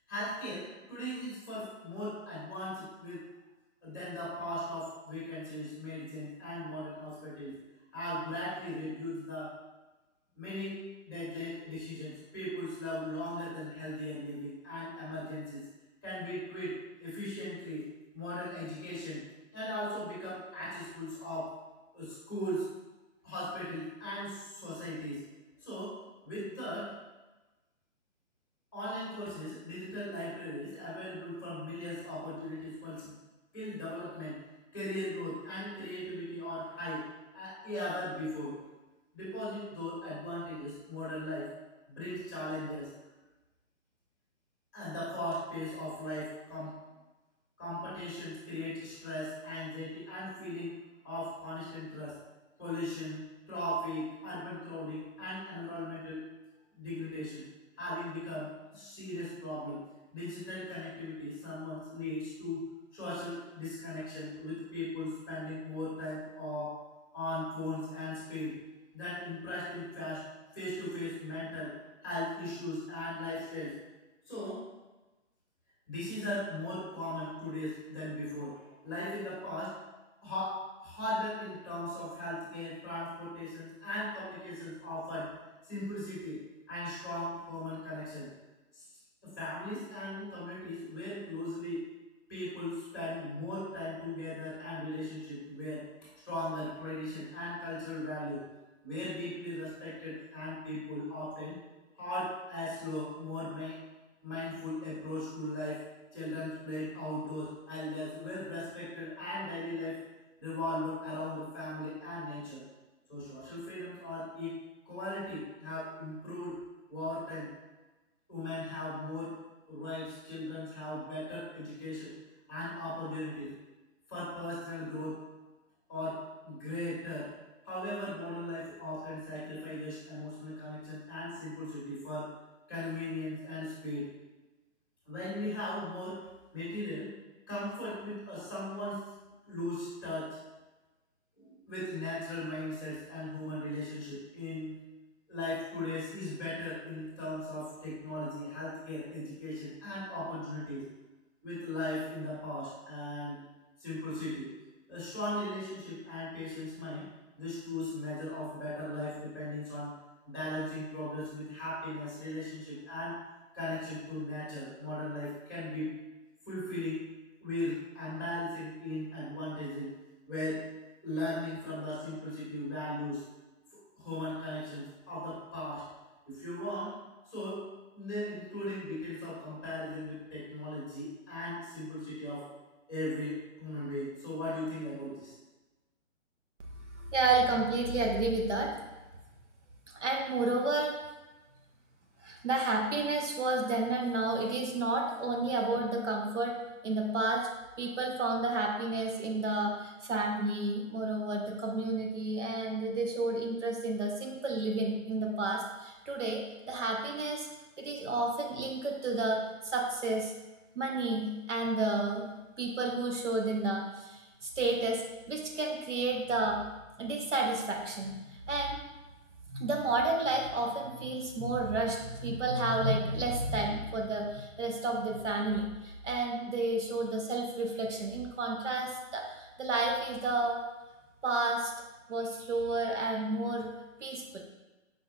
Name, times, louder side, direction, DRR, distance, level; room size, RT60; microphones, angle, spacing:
voice 1, 0.1-3.2 3.8-7.6 7.9-9.5 10.3-10.8 11.0-15.6 16.0-17.8 18.1-19.2 19.5-21.5 21.9-22.6 23.2-25.2 25.6-25.9 26.2-26.9 28.7-33.1 33.5-34.4 34.7-37.0 37.3-38.6 39.1-41.5 41.9-42.9 44.7-46.8 47.6-50.7 51.0-52.2 52.6-56.2 56.7-57.4 57.8-59.8 60.1-62.6 62.9-66.8 67.1-68.5 68.9-70.2 70.5-71.7 72.0-73.7 74.3-74.6 75.9-79.8 80.2-80.5 80.8-85.3 85.7-86.4 86.7-88.3 88.7-88.8 89.2-91.8 92.3-95.8 96.2-98.4 98.8-101.6 101.9-103.8 104.2-105.8 106.1-110.0 110.4-112.6 113.1-114.5 114.8-116.6 116.9-117.5 118.3-119.3 119.7-122.1 122.5-123.6 124.1-125.2 125.9-127.3 127.6-132.3 132.7-134.1 135.0-136.2 136.5-137.1 137.5-139.0 139.4-140.3 141.4-144.7 145.3-150.8 151.4-153.4 153.8-154.5 154.9-157.0 157.4-159.9 160.2-163.2 163.5-165.9 166.5-167.0 167.4-169.9 170.2-170.6 171.0-173.2 173.7-175.8 176.2-176.9 177.3-177.6 177.9-182.4 182.9-185.3, left 1 dB, 15° left, -8 dB, 1.4 m, -38 dB
voice 2, 187.0-188.7 189.9-191.0 192.2-196.5 196.8-197.5 197.8-207.5 207.8-210.3 210.8-212.3 212.6-216.6 217.0-218.8 219.5-230.6 231.2-231.7 232.1-233.7 234.0-234.4, right 2 dB, 65° right, 2 dB, 0.7 m, -31 dB
5.0 x 3.9 x 2.4 m, 1.1 s
hypercardioid pair, 180°, 38 cm